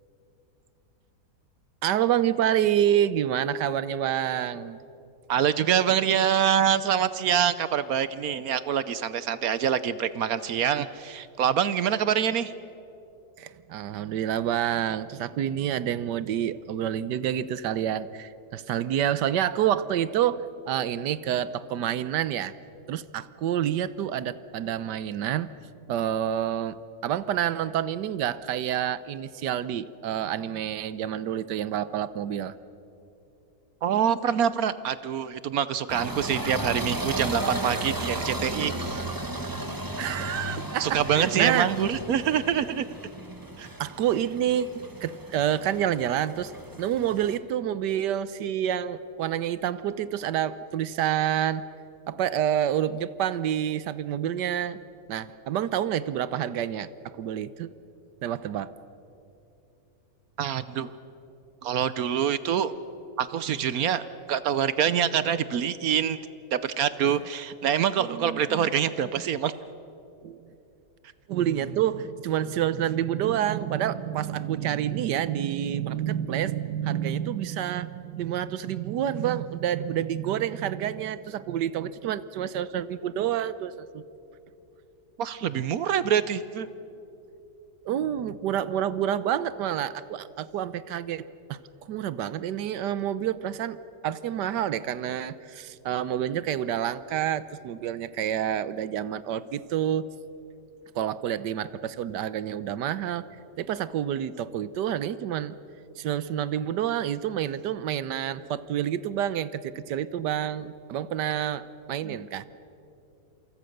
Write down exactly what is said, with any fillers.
Halo Bang Gipari, gimana kabarnya Bang? Halo juga Bang Rian, selamat siang. Kabar baik nih. Ini aku lagi santai-santai aja, lagi break makan siang. Kalau Abang gimana kabarnya nih? Alhamdulillah Bang. Terus aku ini ada yang mau diobrolin juga gitu sekalian. Nostalgia. Soalnya aku waktu itu eh, ini ke toko mainan ya. Terus aku lihat tuh ada ada mainan. eh Abang pernah nonton ini nggak kayak Inisial D eh, anime zaman dulu itu yang balap-balap mobil? Oh, pernah, pernah. Aduh, itu mah kesukaanku sih. Tiap hari Minggu jam delapan pagi di R C T I. Suka banget sih emang Nah, dulu. aku ini ke- eh, kan jalan-jalan terus nemu mobil itu mobil si yang warnanya hitam putih terus ada tulisan apa eh, huruf Jepang di samping mobilnya. Nah, abang tahu nggak itu berapa harganya? Aku beli itu tebak-tebak. Aduh, kalau dulu itu aku sejujurnya gak tahu harganya karena dibeliin, dapat kado. Nah, emang kalau kalau beritahu harganya berapa sih emang? Aku belinya tuh cuma sembilan puluh sembilan ribu doang. Padahal pas aku cari nih ya di marketplace harganya tuh bisa lima ratus ribuan bang. Udah udah digoreng harganya. Terus aku beli toko itu cuma cuma sembilan puluh sembilan ribu doang. Terus aku, Wah, lebih murah berarti. oh murah murah murah banget malah. Aku aku sampai kaget. Ah, kok murah banget ini eh, mobil perasaan harusnya mahal deh karena eh, mobilnya kayak udah langka, terus mobilnya kayak udah zaman old gitu. Kalau aku lihat di marketplace udah harganya udah mahal. Tapi pas aku beli di toko itu harganya cuma sembilan puluh sembilan ribu doang. Itu mainan itu mainan Hot Wheels gitu bang, yang kecil-kecil itu bang. Abang pernah mainin kah?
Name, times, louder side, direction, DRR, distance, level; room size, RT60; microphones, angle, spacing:
voice 1, 1.8-4.8 13.4-22.5 22.9-25.5 25.9-32.5 40.0-41.7 43.8-46.5 46.8-51.6 52.1-54.8 55.1-57.7 58.2-58.7 68.0-68.9 70.2-70.4 71.3-84.0 87.9-91.6 91.9-93.8 94.0-100.1 100.9-103.2 103.6-105.5 106.0-112.5, right 10 dB, 85° right, 16 dB, 1.4 m, -28 dB
voice 2, 5.3-12.5 33.8-39.0 40.8-42.9 43.6-43.7 60.4-60.9 61.6-62.7 63.2-64.0 64.3-66.2 66.5-69.5 85.2-86.7 112.0-112.2, right 9 dB, 65° right, 15 dB, 1.1 m, -25 dB
Model A Fords, 35.9-47.4, right 1 dB, 15° right, 1.2 m, -34 dB
28.0 x 23.5 x 6.6 m, 2.9 s
omnidirectional pair, 1.8 m